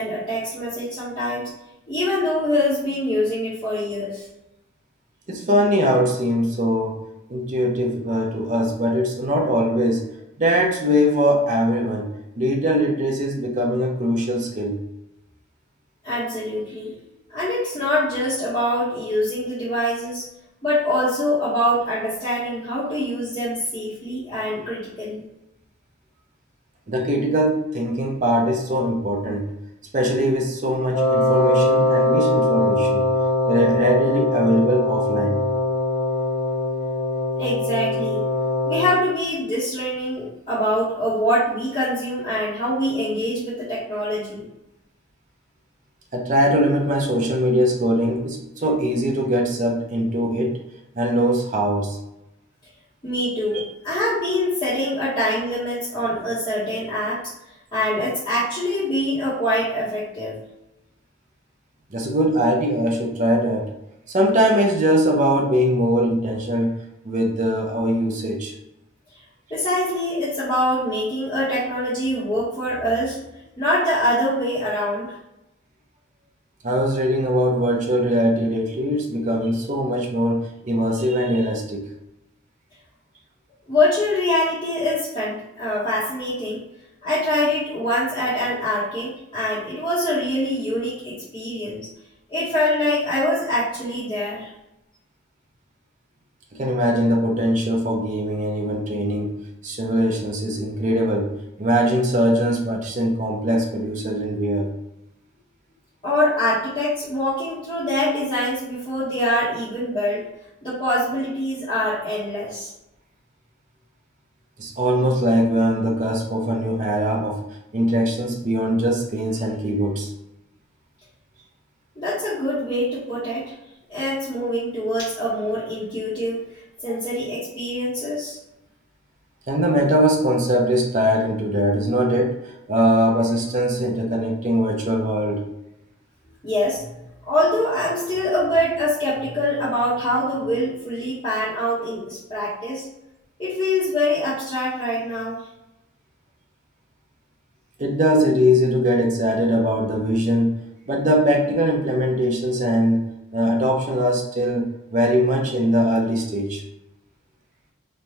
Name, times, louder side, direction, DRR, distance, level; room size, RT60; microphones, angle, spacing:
voice 1, 0.0-1.5 1.9-4.2 16.0-16.9 17.3-20.2 20.6-25.2 37.4-38.2 38.7-44.4 53.0-57.2 57.7-60.4 69.5-73.2 73.6-75.1 83.7-86.6 87.0-91.9 92.3-94.5 106.0-110.3 110.6-112.7 122.0-123.5 123.9-126.4 126.8-128.4 136.4-136.8 137.2-142.8 143.4-145.4, left 1 dB, 25° left, -12 dB, 0.8 m, -24 dB
voice 2, 5.3-7.0 7.3-10.0 10.4-12.1 12.4-14.8 26.9-29.5 29.9-33.0 33.5-35.4 46.1-50.5 50.9-52.0 53.5-53.6 61.9-63.7 64.1-66.7 67.0-68.5 76.6-81.9 96.6-99.3 99.6-101.3 101.6-104.7 114.6-117.4 117.7-120.1 129.5-135.4 147.8-150.5 150.9-153.0 153.3-156.6, equal, 35° right, 0 dB, 0.5 m, -21 dB
Wind instrument woodwind instrument, 30.9-39.0, left 1 dB, 70° left, 1.4 m, -21 dB
3.1 x 2.2 x 2.7 m, 0.89 s
head